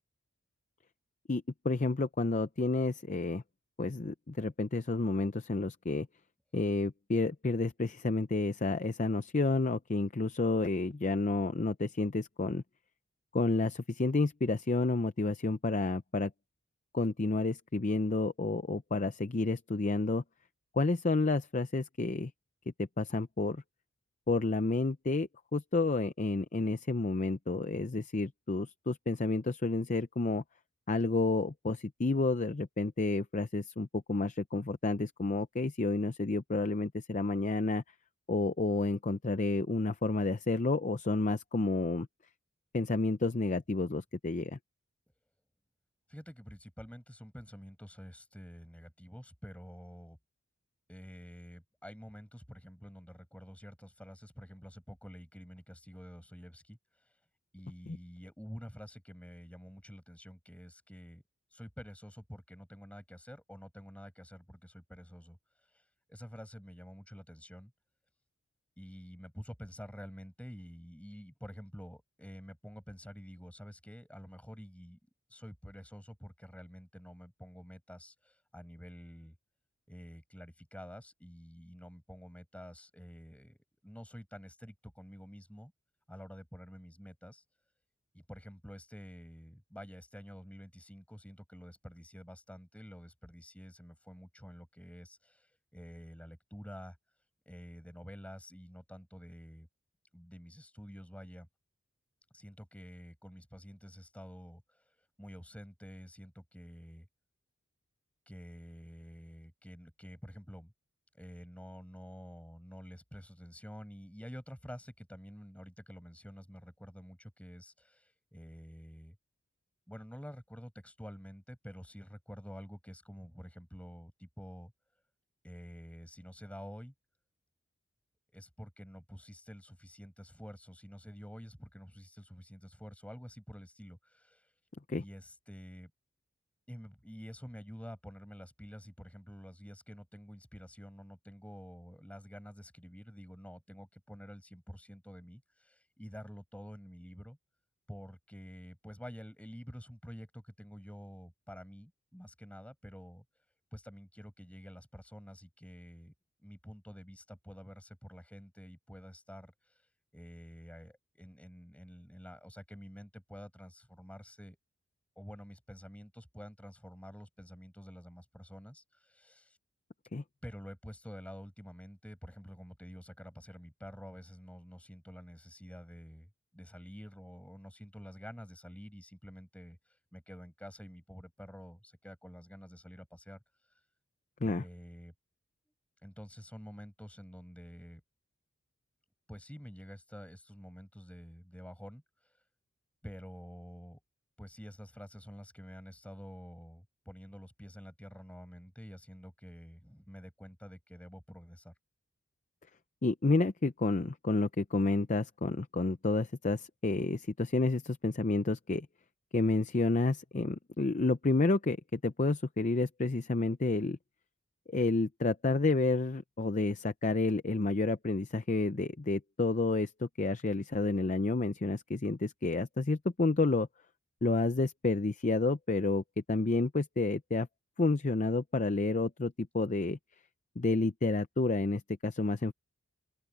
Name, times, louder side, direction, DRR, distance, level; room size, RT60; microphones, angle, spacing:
voice 1, 1.3-3.4 3.8-6.1 6.5-12.6 13.3-16.3 16.9-20.2 20.8-22.3 22.8-23.6 24.3-30.4 30.9-37.8 38.3-42.1 42.7-44.6 57.9-58.0 134.9-135.0 170.1-170.2 184.4-184.6 203.0-208.9 209.3-214.0 214.7-223.7 224.2-227.5 227.8-230.0 230.6-232.5, left 3 dB, 35° left, 0.5 m, -30 dB
voice 2, 46.1-50.2 50.9-57.1 57.5-61.2 61.5-65.4 65.7-67.7 68.8-75.0 75.3-79.4 79.9-85.7 86.1-87.4 88.1-97.0 97.5-99.7 100.1-101.5 102.3-104.9 105.2-107.1 108.3-110.7 111.1-119.2 119.9-124.7 125.4-126.9 128.3-134.5 134.9-135.9 136.7-147.4 147.9-153.2 153.7-156.1 156.4-159.8 160.1-164.6 165.2-169.6 170.4-183.4 184.4-185.1 186.0-188.0 189.3-192.3 193.0-194.0 194.4-201.7, equal, 5° left, 7.2 m, -49 dB
open air
head